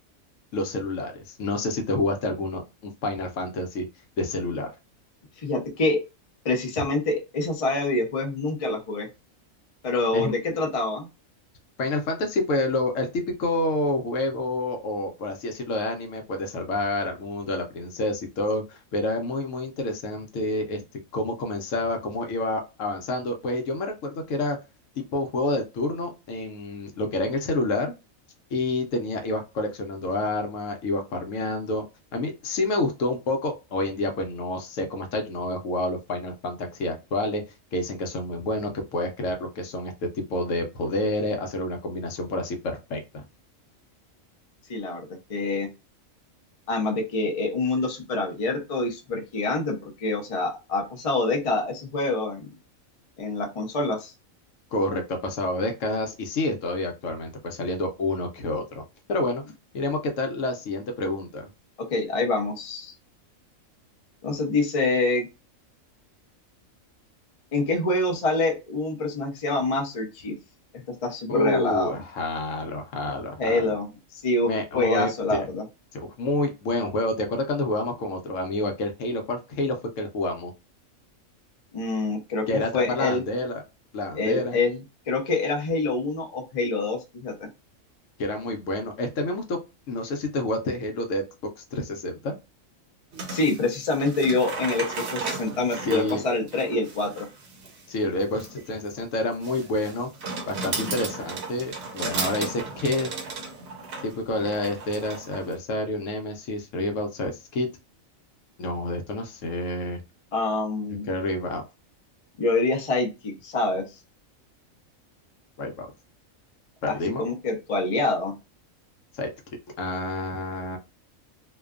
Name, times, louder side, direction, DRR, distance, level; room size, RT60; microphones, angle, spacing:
voice 1, 0.5-3.9 4.2-4.7 10.1-10.3 11.8-20.8 21.1-24.6 25.0-27.9 28.5-31.8 32.1-37.4 37.7-43.2 54.7-58.8 59.1-59.4 59.7-61.5 71.3-73.7 74.5-75.4 75.9-80.5 82.5-83.6 83.9-84.6 88.2-89.6 89.9-91.2 91.6-92.3 95.9-96.2 97.9-100.1 100.5-103.1 104.0-107.7 108.6-110.0 111.1-111.6 115.6-115.9 116.8-117.2 119.1-119.3 119.8-120.8, left 2 dB, 70° left, 5 dB, 1.0 m, -28 dB
voice 2, 5.4-6.0 6.4-9.1 9.8-11.1 44.7-45.7 46.7-52.5 53.2-54.1 61.9-62.9 64.2-65.3 67.5-70.3 71.0-71.9 73.4-75.6 81.7-83.2 84.1-84.8 85.1-87.3 93.3-97.3 110.3-111.1 112.4-113.8 116.8-118.3, left 2 dB, 55° left, 2 dB, 0.3 m, -26 dB
sound 1, 93.1-105.6, right 3 dB, 60° right, 0.9 m, -35 dB
2.6 x 2.2 x 2.3 m, 0.26 s
omnidirectional pair, 1.4 m